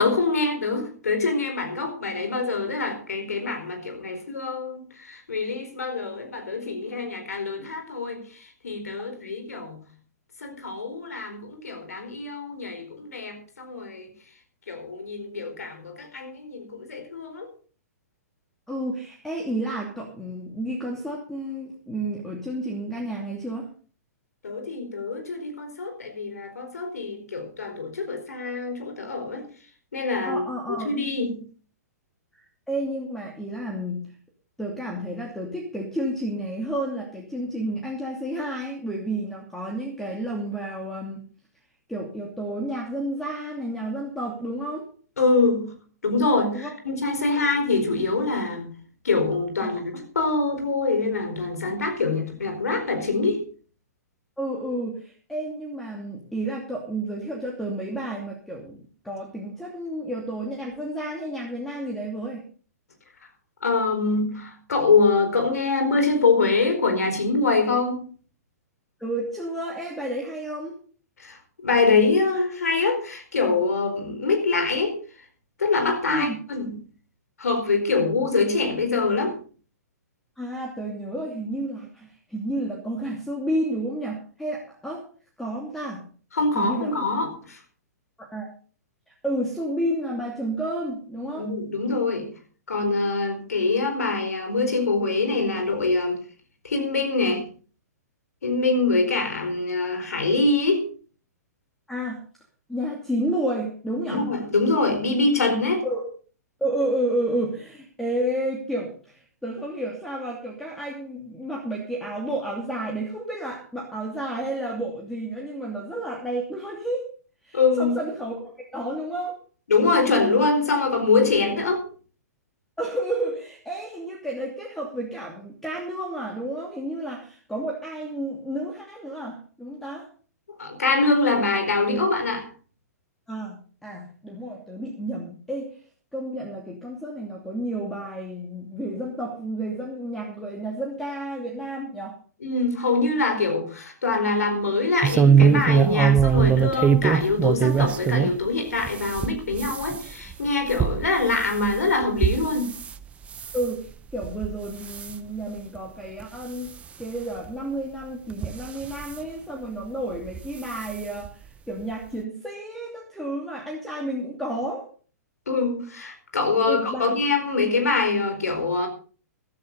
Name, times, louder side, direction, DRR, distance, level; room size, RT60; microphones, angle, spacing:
voice 1, 0.0-8.2 8.6-9.8 10.4-14.1 14.7-17.5 24.4-29.4 29.9-30.4 30.7-31.4 45.2-45.7 46.0-48.7 49.0-53.4 63.6-68.0 71.2-71.4 71.6-75.0 75.6-76.8 77.4-79.4 86.3-87.6 91.4-92.3 92.7-96.2 96.6-97.5 98.4-100.9 104.1-105.9 117.5-117.9 119.7-121.8 130.6-132.5 142.4-152.8 165.5-168.9, left 3 dB, 70° left, 5 dB, 4.5 m, -24 dB
voice 2, 18.7-23.7 30.2-30.9 32.3-34.1 34.6-41.2 41.9-44.9 46.5-46.7 49.6-49.8 54.4-62.5 69.0-70.7 76.1-76.4 80.4-85.0 85.4-86.1 86.5-87.0 88.2-88.5 89.1-91.5 101.9-102.2 102.7-104.2 105.8-106.1 106.6-117.0 117.4-119.4 122.8-130.1 133.3-135.8 136.1-142.2 153.5-153.9 154.1-156.7 157.0-164.8 166.7-167.2, right 1 dB, 5° left, -1 dB, 2.8 m, -31 dB
sound 1, 145.0-148.4 148.8-152.9 153.3-153.7 154.2-154.6 154.8-155.1 155.8-155.9 156.2-156.3 157.4-157.5 158.3-159.1 160.3-160.5 160.8-160.9 161.2-161.3, right 7 dB, 15° right, 0.6 m, -21 dB
15.5 x 12.5 x 4.1 m, 0.41 s
figure-of-eight pair, 115°, 9 cm